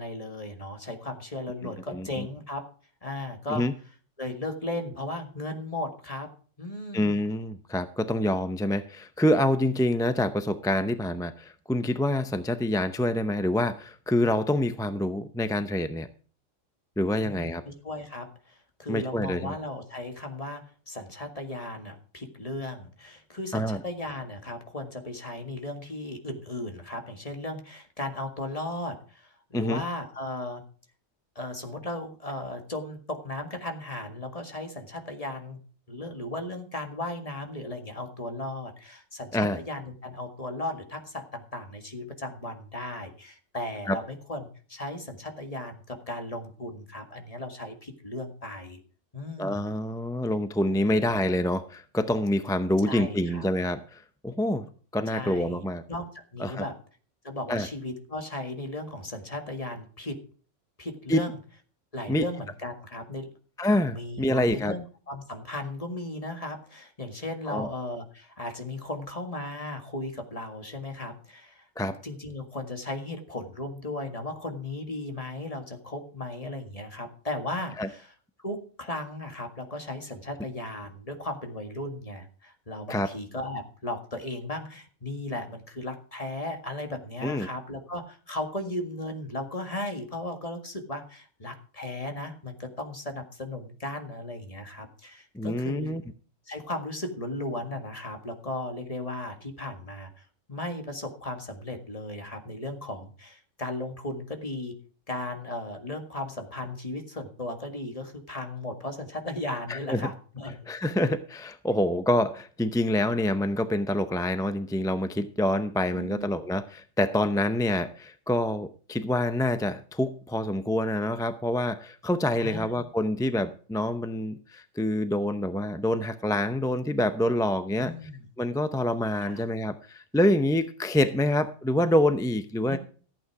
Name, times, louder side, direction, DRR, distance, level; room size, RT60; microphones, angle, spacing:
voice 1, 0.0-2.7 3.0-3.7 4.2-6.3 6.6-7.2 17.2-30.6 31.4-35.6 35.9-48.8 49.1-49.6 52.8-53.5 55.1-56.8 57.2-60.2 60.8-61.4 61.9-63.3 63.9-71.7 72.0-78.1 78.4-95.9 96.5-104.8 105.1-110.6 115.9-116.2 122.4-122.8 127.8-128.3 129.2-129.4 132.7-132.8, left 1 dB, 30° left, 5 dB, 1.9 m, -36 dB
voice 2, 1.9-2.3 3.5-3.7 6.9-16.1 17.0-17.6 18.9-19.6 23.5-23.8 29.5-29.8 39.3-39.6 43.9-44.0 49.4-54.7 54.9-55.8 56.4-56.6 57.5-57.7 61.1-61.2 62.1-62.2 63.6-64.7 67.5-67.7 71.8-72.0 77.8-77.9 82.9-83.1 87.2-87.5 95.3-96.0 109.7-110.1 110.7-127.9 128.4-132.8, left 1 dB, 5° left, 11 dB, 0.4 m, -26 dB
14.5 x 8.8 x 4.8 m, 0.41 s
omnidirectional pair, 1.3 m